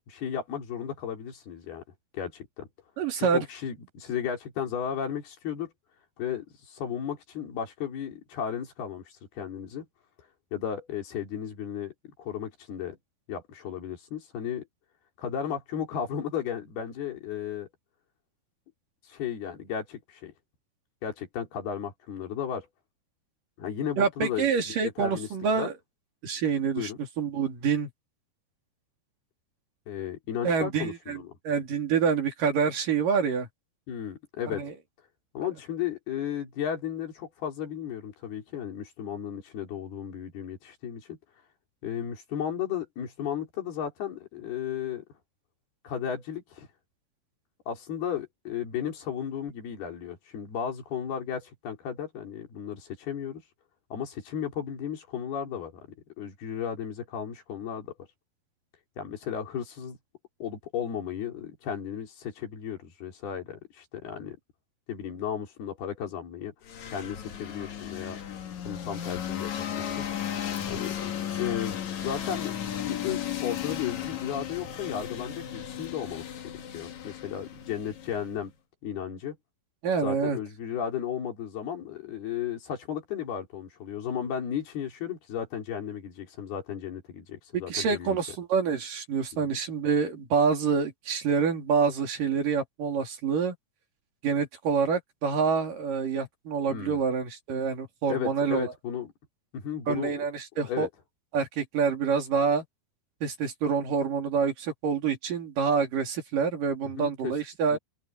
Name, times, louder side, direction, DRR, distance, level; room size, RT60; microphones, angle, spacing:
voice 1, 0.0-1.8 2.1-2.7 3.2-5.7 6.2-9.9 10.5-13.0 13.3-14.7 15.2-17.7 19.0-20.3 21.0-22.7 23.6-25.3 25.6-25.7 26.8-27.0 29.9-31.3 33.9-34.6 35.3-41.2 41.8-45.0 45.8-46.7 47.7-53.4 53.9-55.8 56.2-57.9 59.0-60.0 60.4-64.4 64.9-66.5 66.9-68.2 68.7-70.0 70.7-71.1 71.4-76.3 76.7-78.5 78.8-79.4 80.0-88.2 89.5-89.6 96.7-97.0 98.1-99.1 99.5-100.2 100.7-100.9 107.0-107.4 107.7-107.8, left 8 dB, 80° left, 5.8 m, -34 dB
voice 2, 3.0-3.5 24.0-25.7 26.2-26.9 27.2-27.9 30.4-33.5 34.5-34.7 79.8-80.4 87.5-93.5 94.2-98.7 99.9-100.9 101.3-102.6 103.2-107.8, right 6 dB, 60° right, 4.4 m, -27 dB
sound 1, 66.7-78.4, left 10 dB, 55° left, 2.9 m, -35 dB
open air
omnidirectional pair, 4.5 m